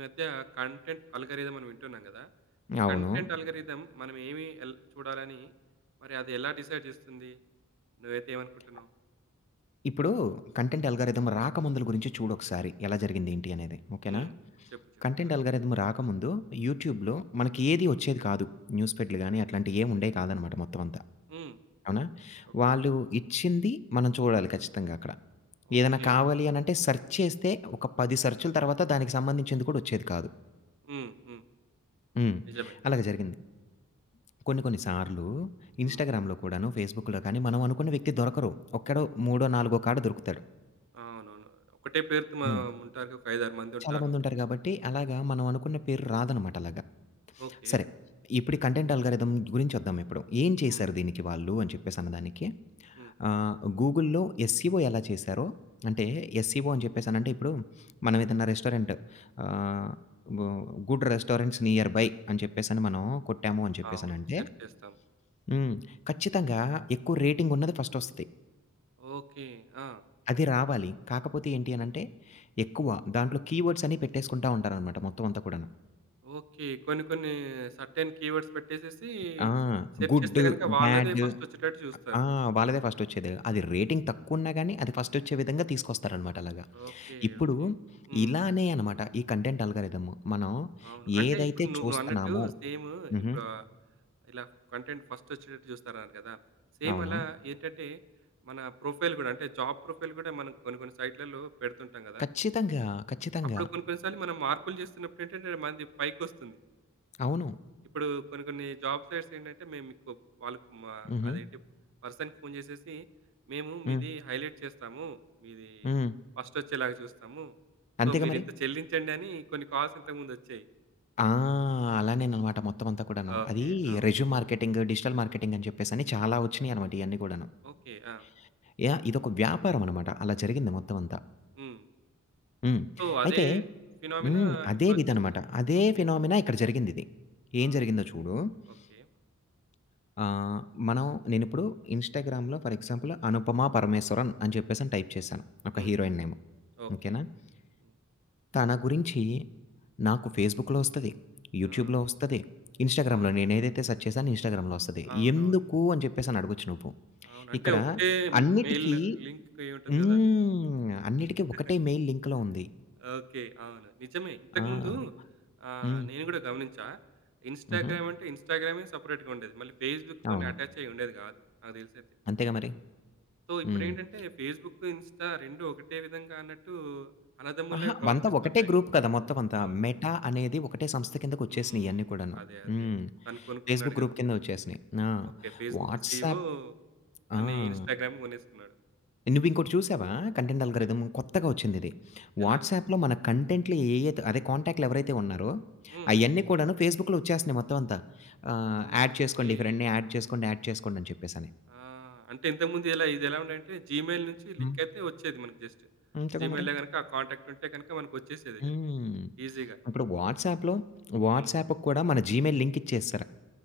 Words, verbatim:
ఈ మధ్య content algorithm అని వింటున్నాం గదా! ఈ అవును. కంటెంట్ అల్గారిథం మనం ఏమి ఎల్ చూడాలని మరి అది ఎలా డిసైడ్ చేస్తుంది? నువ్వైతే ఏమనుకుంటున్నావు? ఇప్పుడు కంటెంట్ అల్గారిథం రాకముందుల గురించి చూడొకసారి. ఎలా జరిగింది ఏంటి అనేది. ఓకేనా? హ్మ్. చెప్పు. చెప్పు. కంటెంట్ అల్గారిథం రాకముందు యూట్యూబ్‌లో మనకి ఏది వచ్చేది కాదు. న్యూస్ ఫీడ్‌లు గాని అట్లాంటియి ఏమి ఉండేవి కాదనమాట మొత్తం అంతా. హ్మ్. అవునా? ఓకే. వాళ్ళు ఇచ్చింది మనం చూడాలి ఖచ్చితంగా అక్కడ. ఏదైనా ఓకే. కావాలి అనంటే సెర్చ్ చేస్తే ఒక పది సెర్చుల తర్వాత దానికి సంబంధించింది కూడా వచ్చేది కాదు. హ్మ్. హ్మ్. హ్మ్. నిజమే. అలాగ జరిగింది. కొన్ని కొన్ని సార్లు హ్మ్. ఇన్‌స్టాగ్రామ్‌లో కూడాను, ఫేస్‌బుక్‌లో కానీ మనం అనుకున్న వ్యక్తి దొరకరు. ఒక్కడో మూడో, నాలుగో కాడ దొరుకుతాడు. అవునవును. ఒకటే పేరుతో మా హ్మ్. ఉంటారు. ఒక ఐదు, ఆరు మంది చాలా ఉంటారు. మందుంటారు గాబట్టి, అలాగా మనం అనుకున్న పేరు రాదనమాట అలాగా. ఓకే. సరే, ఇప్పుడు ఈ కంటెంట్ అల్గారిథం గురించొద్దాం ఇప్పుడు. ఏం హ్మ్. చేశారు దీనికి వాళ్ళు అని చెప్పేసన్నదానికి, హ్మ్. ఆహ్, గూగుల్‌లో ఎస్‌ఈఓ ఎలా చేశారో అంటే ఎస్‌ఈఓ అని చెప్పేసనంటే ఇప్పుడు మనం ఏదన్నా రెస్టారెంట్ ఆహ్, గు గుడ్ రెస్టారెంట్స్ నియర్ బై అని చెప్పేసని మనం కొట్టాము అని అవును. చెప్పేసనంటే సెర్చ్ చేస్తాం. హ్మ్. ఖచ్చితంగా ఎక్కువ రేటింగ్ ఉన్నది ఫస్టొస్తది. ఓకే. ఆ! అది రావాలి. కాకపోతే ఏంటి అనంటే, ఎక్కువ దాంట్లో కీవర్డ్స్ అని పెట్టేసుకుంటా ఉంటారనమాట మొత్తం అంతా కూడాను. ఓకే. కొన్ని కొన్ని సర్టెన్ కీవర్డ్స్ పెట్టేసేసి ఆ! సెర్చ్ గుడ్, చేస్తే గనుక వాళ్ళదే బ్యాడ్ ఫస్ట్ వచ్చేటట్టు ఆ! చూస్తారు. వాళ్ళదే ఫస్టొచ్చేది. అది రేటింగ్ తక్కువున్నా గాని, అది ఫస్టొచ్చే విధంగా తీసుకొస్తారనమాట అలాగా. ఓకే. ఇప్పుడు ఓకే. హ్మ్. ఇలానే అనమాట ఈ కంటెంట్ అల్గారిథమ్. మనం అవును. అంటే ఏదైతే ఇప్పుడు నువ్వు నువ్వన్నట్టు చూస్తున్నామో సేమ్ హుహు. ఇప్పుడు ఆహ్, ఇలా కంటెంట్ ఫస్ట్ వచ్చేటట్టు చూస్తారన్నారు కదా! సేమ్ అవును. అలా ఏంటంటే మన ప్రొఫైల్ గూడా అంటే జాబ్ ప్రొఫైల్ గూడా మనం కొన్ని కొన్ని సైట్‌లలో పెడుతుంటాం గదా! ఖచ్చితంగా. ఖచ్చితంగా. అప్పుడు కొన్ని కొన్ని సార్లు మనం మార్పులు చేస్తున్నప్పుడు ఏంటంటే మనది పైకొస్తుంది. అవును. ఇప్పుడు కొన్ని కొన్ని జాబ్ సైట్స్ ఏంటంటే మేము మీకు వాళ్ళకి మా హుహు. అదేంటి పర్సన్‌కి ఫోన్ చేసేసి మేము హ్మ్. మీది హైలైట్ చేస్తాము. మీది హ్మ్. ఫస్ట్ వచ్చేలాగా చూస్తాము. సో, అంతేగా మరి. మీరింత చెల్లించండి అని కొన్ని కాల్స్ ఇంతకుముందొచ్చాయి. ఆ! అలానేననమాట మొత్తం అంతా కూడాను. అది ఓకే. ఆ! రెజ్యూమ్ మార్కెటింగ్, డిజిటల్ మార్కెటింగ్ అని చెప్పేసని చాలా వచ్చినియనమాట ఇయన్నీ కూడాను. ఓకే. ఆ! యాహ్! ఇదొక వ్యాపారం అనమాట. అలా జరిగింది మొత్తం అంతా. హ్మ్. హ్మ్. సో, అదే అయితే ఫినామినా హ్మ్. అదే ఇప్పుడొచ్చింది. విధనమాట. అదే ఓకే. ఫినామినా ఇక్కడ జరిగిందిది. ఏం ఆ! జరిగిందో చూడు. ఓకే. ఆహ్, మనం నేనిప్పుడు ఇన్‌స్టాగ్రామ్‌లో ఫర్ ఎగ్జాంపుల్ 'అనుపమ పరమేశ్వరన్' అని చెప్పేసని టైప్ చేశాను. ఒక హ్మ్. Heroine name. ఓకే. ఓకేనా? హ్మ్. తన గురించి నాకు ఫేస్‌బుక్‌లో వస్తది. హ్మ్. యూట్యూబ్‌లో వస్తది. ఇన్‌స్టాగ్రామ్‌లో అవును. నేనేదైతే సెర్చ్ చేశానో ఇన్‌స్టాగ్రామ్‌లో వస్తది. అవునవును. ఎందుకు అని చెప్పేసని అడగొచ్చు నువ్వు. అవును. అంటే ఇక్కడ ఒకటే మెయిల్ అన్నిటికి లింక్‌కి ఉంటది గదా! హ్మ్. అన్నిటికి ఒకటే మెయిల్ లింక్‌లో ఉంది. ఓకే. అవును. నిజమే. ఆ! ఇంతకుముందు ఆహ్, హ్మ్. నేను గూడా గమనించా. హుహు. ఇన్‌స్టాగ్రామ్ అంటే ఇన్‌స్టాగ్రామే సెపరేట్‌గా ఉండేది. మళ్ళీ ఫేస్‌బుక్‌తోని అవును. అటాచ్ అయ్యి ఉండేది గాదు. నాకు తెలిసైతే. అంతేగా మరి. సో, హ్మ్. ఇప్పుడేంటంటే ఫేస్‌బుక్, ఇన్‌స్టా రెండు ఒకటే విధంగా అన్నట్టు అన్నదమ్ములే అహా! అంతా ఒకటే ప్రవర్తిస్తుంటాయి. గ్రూప్ కదా! మొత్తం అంతా. అవును. మెటా అనేది ఒకటే సంస్థ కిందకొచ్చేసినియి హ్మ్. ఇయన్నీ కూడాను. అదే. అదే. హ్మ్. తను కొనుక్కున్నాడు ఫేస్‌బుక్ గ్రూప్ గదా! కింద వచ్చేసినియి. ఆ! ఓకే. ఫేస్‌బుక్ సీఈఓ వాట్సాప్ ఆ! దాన్ని ఇన్‌స్టాగ్రామ్ కొనేసుకున్నాడు. నువ్వింకోటి చూసావా? కంటెంట్ అల్గారిథమ్ కొత్తగా వచ్చిందిది. ఎలా? వాట్సాప్‌లో మన కంటెంట్‌లు ఏయైతే అదే కాంటాక్ట్‌లు ఎవరైతే ఉన్నారో, హ్మ్. అయన్నీ కూడాను ఫేస్‌బుక్‌లో వచ్చేస్తున్నాయి మొత్తం అంతా. ఆహ్, యాడ్ ఓకే. చేసుకోండి ఫ్రెండ్‌ని యాడ్ చేసుకోండి, యాడ్ చేసుకోండి అని చెప్పేసని. ఆ! అంటే ఇంతకుముందు ఎలా ఇదెలా ఉండంటే జీమెయిల్ నుంచి హ్మ్. లింక్ అయితే వచ్చేది మనకు జస్ట్. అంతేగా మరి. జీమెయిల్‌లో గనుక ఆ కాంటాక్ట్ ఉంటే గనుక మనకొచ్చేసేది హ్మ్. ఈజీగా. ఇప్పుడు వాట్సాప్‌లో హ్మ్. వాట్సాప్‌కి కూడా మన జీమెయిల్ లింక్ ఇచ్చేసారు.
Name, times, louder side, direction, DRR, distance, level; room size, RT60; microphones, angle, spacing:
voice 1, 0.0-2.3 2.9-5.5 6.0-7.4 8.0-8.9 14.1-14.3 21.3-21.6 22.6-22.7 26.0-26.2 30.9-31.4 32.5-32.9 35.8-36.0 40.9-41.6 41.8-44.1 47.4-47.8 50.7-50.8 53.0-53.1 58.1-58.3 63.8-65.0 69.0-70.0 76.2-79.5 80.0-80.1 80.4-81.2 81.6-82.2 86.7-87.4 88.1-88.3 90.8-93.6 94.3-96.4 96.8-98.0 98.5-102.2 103.4-106.6 107.9-110.2 110.4-111.5 112.0-113.1 113.5-115.9 116.4-117.5 118.1-120.6 123.3-124.0 127.6-128.2 131.6-131.8 133.0-133.6 134.0-135.0 137.6-137.7 138.9-139.1 145.8-145.9 146.8-147.2 151.6-151.9 153.1-153.2 155.1-155.5 157.3-160.2 163.0-165.1 165.6-167.0 167.4-171.3 171.6-171.9 173.5-177.1 177.4-178.2 179.6-179.7 181.5-182.0 182.3-182.9 183.3-184.1 185.4-185.8 186.1-186.7 187.3-188.7 192.4-192.6 195.9-196.1 198.8-199.2 199.4-199.8 201.7-205.7 206.4-208.7 209.4-209.8 211.2-211.5, right 6 dB, 60° right, 18 dB, 0.5 m, -36 dB
voice 2, 2.7-3.3 9.8-14.3 15.0-21.0 21.8-25.2 25.7-30.3 32.2-32.4 32.8-33.4 34.5-35.5 35.8-40.4 42.5-42.6 43.8-46.8 47.5-47.9 48.3-52.6 52.8-55.5 55.8-57.6 58.0-60.0 60.3-64.5 65.5-68.3 70.3-75.7 79.4-81.3 82.1-87.8 88.1-92.5 93.1-93.4 96.8-97.2 102.2-103.7 107.2-107.6 111.0-111.4 113.9-114.1 115.8-116.2 118.0-118.4 121.2-127.5 128.8-131.2 132.6-132.9 133.2-133.6 134.2-137.1 137.5-138.6 140.2-146.4 146.9-147.3 148.5-149.5 150.0-151.1 151.5-152.5 152.8-156.9 157.3-158.0 158.3-159.2 159.9-162.7 164.6-165.0 165.8-166.1 167.7-168.0 170.2-170.5 172.3-172.7 173.6-174.0 177.7-183.1 183.7-185.3 185.7-186.4 187.3-187.9 189.3-201.5 204.6-204.8 206.1-206.7 208.6-209.3 209.9-213.2, left 4 dB, 30° left, 18 dB, 0.3 m, -29 dB
13.5 x 11.0 x 5.6 m, 1.3 s
head